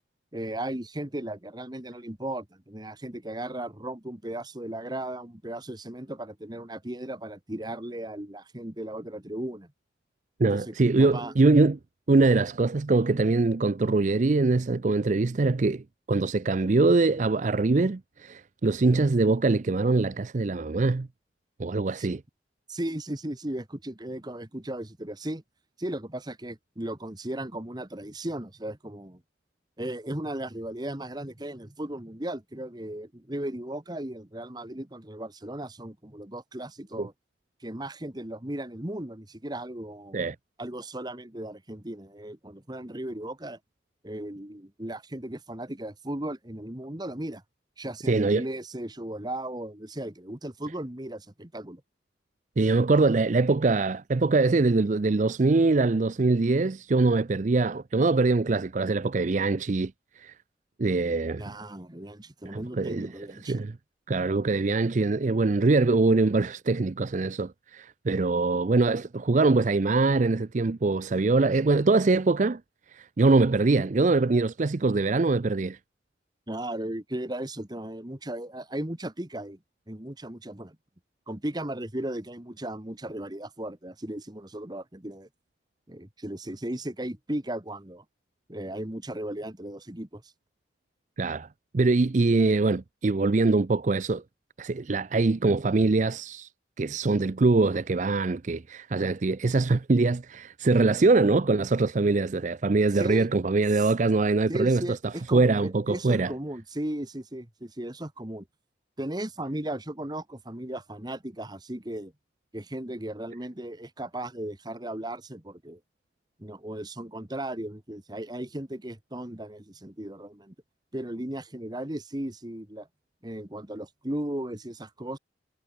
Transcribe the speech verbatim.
Eh, hay gente a la que realmente no le importa, ¿entendés? Hay gente que agarra, rompe un pedazo de la grada, un pedazo de cemento para tener una piedra para tirarle a la gente de la otra tribuna. No, Entonces, sí, yo, capaz, yo- yo- una de las cosas como que también contó Ruggeri en esa como entrevista era que cuando se cambió de a, a River, los hinchas de Boca le quemaron la casa de la mamá o algo sí, así. sí, sí, sí, sí, escuché, he, co- he escuchado esa historia. Sí, sí, lo que pasa es que lo consideran como una traición, o sea, es como, eh, es una de las rivalidades más grandes que hay en el fútbol mundial. Creo que River y Boca y el Real Madrid contra el Barcelona son como los dos clásicos que más gente los mira en el mundo, ni siquiera es algo, Sí. algo solamente de Argentina. eh. Cuando juegan River y Boca, el- la gente que es fanática de fútbol en el mundo lo mira, ya Sí, sean no, yo, ingleses, yugoslavos, donde sea, el que le gusta el fútbol mira ese espectáculo. sí, yo me acuerdo la, la época, la época sí, desde el del dos mil al dos mil diez, yo no me perdía, yo no me perdía un clásico, era la época de Bianchi, de, Claro, Bianchi, la tremendo época técnico de, sí, Bianchi. claro, la época de Bianchi, en- eh, bueno, en River hubo varios técnicos en eso, pero bueno, es- jugaron pues Aimar en ese tiempo, Saviola, eh, bueno, toda esa época yo no me perdía, yo no me perdía, ni los clásicos de verano me perdía. Claro, y que era eso el tema. Hay mucha, hay mucha pica ahí. Hay mucha, mucha. Bueno, con pica me refiero de que hay mucha, mucha rivalidad fuerte. Así le decimos nosotros a Argentina. Eh, se, le- se- se dice que hay pica cuando eh, hay mucha rivalidad entre dos equipos. Claro, pero y, y, eh, bueno, y volviendo un poco a eso, así, la, hay como familias que son del club, o sea, que van, que hacen actividad. Esas familias se relacionan, ¿no? Con las otras familias, o sea, familias de River Sí, con familias de Bocas, no hay, no hay sí, problema, sí, esto está es como, fuera, un e- poco eso es fuera. común. Sí, sí, sí, sí, sí, eso es común. Tenés familia, yo conozco familias fanáticas, así que, que gente que realmente es capaz de dejar de hablarse porque no, o son contrarios, ¿viste? O sea, Hay, hay gente que es tonta en ese sentido realmente, pero en líneas generales sí, sí, la- en cuanto a los clubes y esas cosas.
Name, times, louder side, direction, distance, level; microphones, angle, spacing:
voice 1, 0.3-9.7 10.4-11.3 22.0-22.1 22.7-25.4 25.8-29.2 29.8-37.1 37.6-40.2 40.6-43.6 44.0-47.4 47.8-51.8 61.4-63.7 76.5-79.6 79.9-80.8 81.3-85.3 85.9-88.0 88.5-90.3 102.9-103.3 103.7-103.9 104.5-108.4 109.0-112.1 112.5-115.8 116.4-120.5 120.9-122.9 123.2-125.2, right 1 dB, 25° right, 1.6 m, -36 dB
voice 2, 10.4-11.8 12.1-21.1 21.6-22.2 37.0-37.1 40.1-40.4 48.1-48.5 52.6-60.3 60.8-61.4 62.5-63.1 63.4-63.7 64.1-72.6 72.9-75.8 91.2-91.5 91.7-94.2 94.6-96.5 96.8-104.8 105.3-106.3, right 3 dB, 40° right, 0.5 m, -23 dB
head